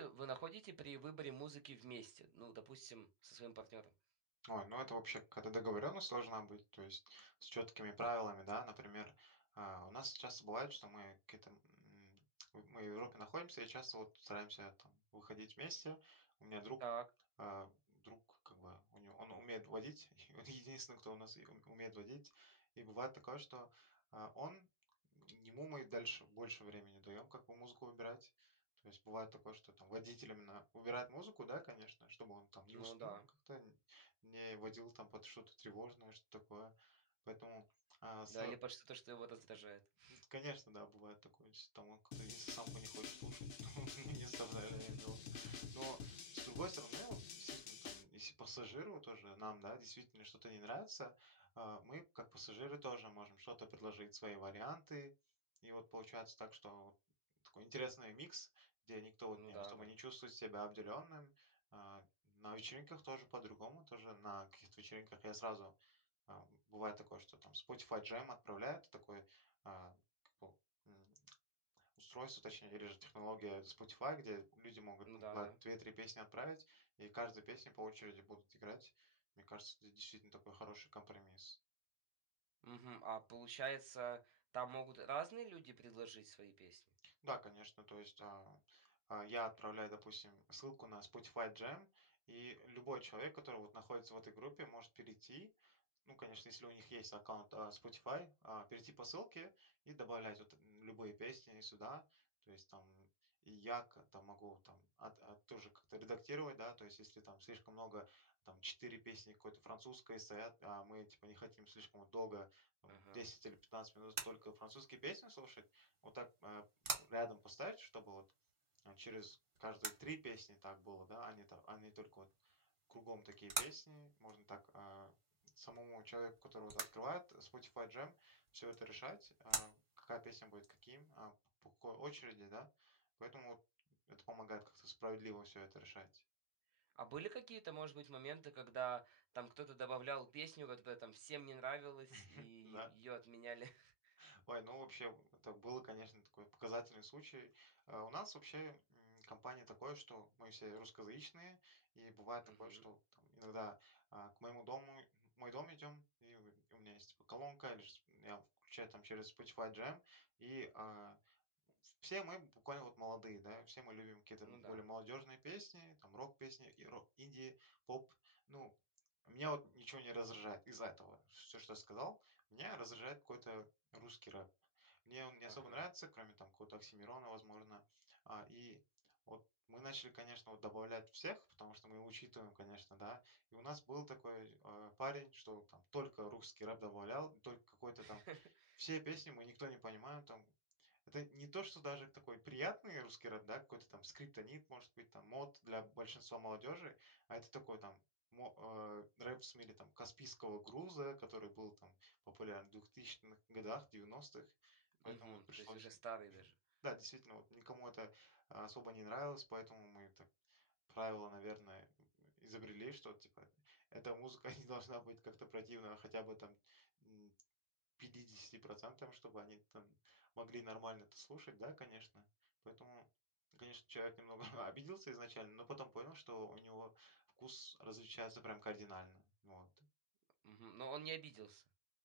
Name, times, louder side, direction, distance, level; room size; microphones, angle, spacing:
voice 1, 0.0-3.9 16.8-17.0 32.7-33.3 38.3-40.2 59.4-59.9 75.1-75.5 82.6-86.8 112.9-113.3 137.0-144.2 152.5-152.8 164.4-164.8 175.4-175.8 188.0-188.8 205.0-206.5 230.4-231.6, right 7 dB, 75° right, 0.9 m, -50 dB
voice 2, 4.4-12.2 12.5-16.8 17.4-24.7 25.2-28.6 28.8-33.2 33.5-36.2 36.5-37.6 38.0-38.5 40.1-55.1 55.6-56.9 57.5-66.0 66.3-68.8 69.1-70.0 70.4-70.5 70.9-71.1 72.0-81.6 87.0-95.8 96.1-103.1 103.5-115.9 116.1-116.6 117.0-118.2 118.8-122.6 122.9-125.1 125.6-131.3 131.8-133.6 134.1-136.2 142.1-142.9 144.2-155.0 155.4-158.4 158.7-161.4 161.8-168.7 169.2-173.6 173.9-174.5 174.8-177.8 178.1-178.8 179.3-179.4 179.7-188.4 188.8-190.4 190.8-198.0 198.3-205.9 206.8-210.2 210.5-210.6 210.9-212.1 212.4-213.1 213.7-217.3 218.0-222.2 222.8-223.0 223.6-229.7, right 1 dB, 25° right, 0.5 m, -51 dB
sound 1, 42.1-48.0, left 6 dB, 70° left, 0.8 m, -50 dB
sound 2, 113.0-131.3, right 4 dB, 50° right, 0.9 m, -52 dB
2.4 x 2.2 x 3.5 m
omnidirectional pair, 1.2 m